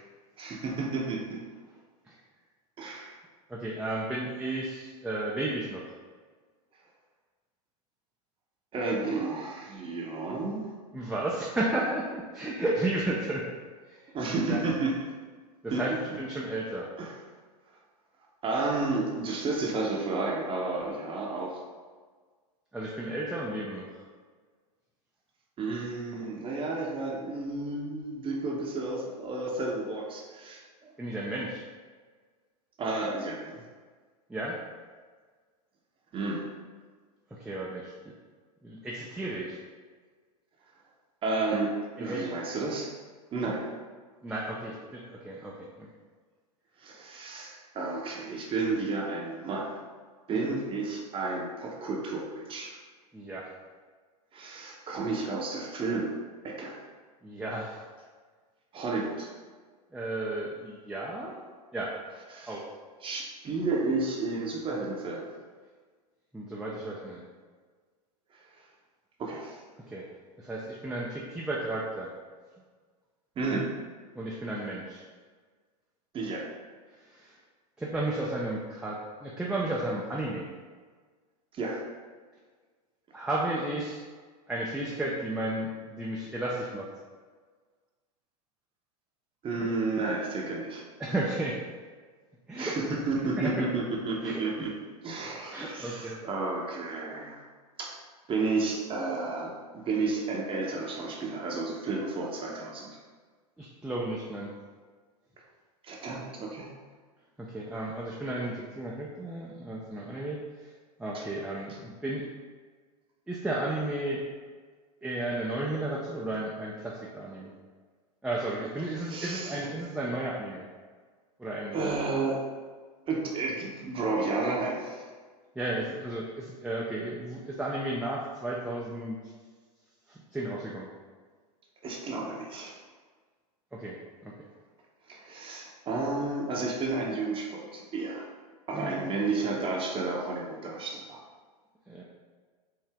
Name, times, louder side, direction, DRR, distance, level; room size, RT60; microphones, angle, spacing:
voice 1, 0.4-1.4 2.8-3.2 8.7-10.7 14.1-15.1 15.7-16.2 17.0-17.1 18.4-21.6 25.6-30.9 32.8-33.6 36.1-36.4 41.2-41.7 42.0-42.9 43.3-43.7 46.8-49.8 50.3-52.8 54.3-56.2 56.4-56.8 58.7-59.3 62.3-62.6 63.0-65.3 69.2-69.6 73.4-73.7 76.1-76.4 81.5-81.8 89.4-90.8 92.5-94.7 95.0-97.4 97.8-98.0 98.3-102.9 105.8-106.7 111.1-111.2 119.0-119.6 121.7-122.4 123.1-125.1 131.8-132.8 135.1-138.3 138.7-141.2, right 3 dB, 25° right, -2 dB, 0.8 m, -32 dB
voice 2, 3.5-5.8 10.9-13.5 13.9-14.1 14.3-14.6 15.6-16.9 22.7-23.9 31.0-31.6 34.3-34.6 37.4-38.1 38.6-39.6 42.0-42.3 44.2-45.9 50.3-50.4 53.1-53.5 57.2-57.8 59.9-61.4 61.7-62.0 62.5-62.7 66.3-67.2 69.9-70.0 70.4-72.1 74.1-75.0 77.1-77.4 77.8-80.5 83.1-84.0 84.5-86.9 91.0-91.6 92.5-92.8 93.4-93.5 94.2-94.5 95.5-96.2 103.6-104.5 107.4-110.7 111.0-112.2 113.3-114.2 115.0-117.5 118.2-120.6 121.4-121.8 125.6-129.2 130.1-130.9 133.7-134.0 134.2-134.3 138.7-139.1 141.9-142.0, right 1 dB, 5° right, -5 dB, 0.5 m, -33 dB
4.7 x 2.7 x 3.4 m, 1.5 s
hypercardioid pair, 105°, 21 cm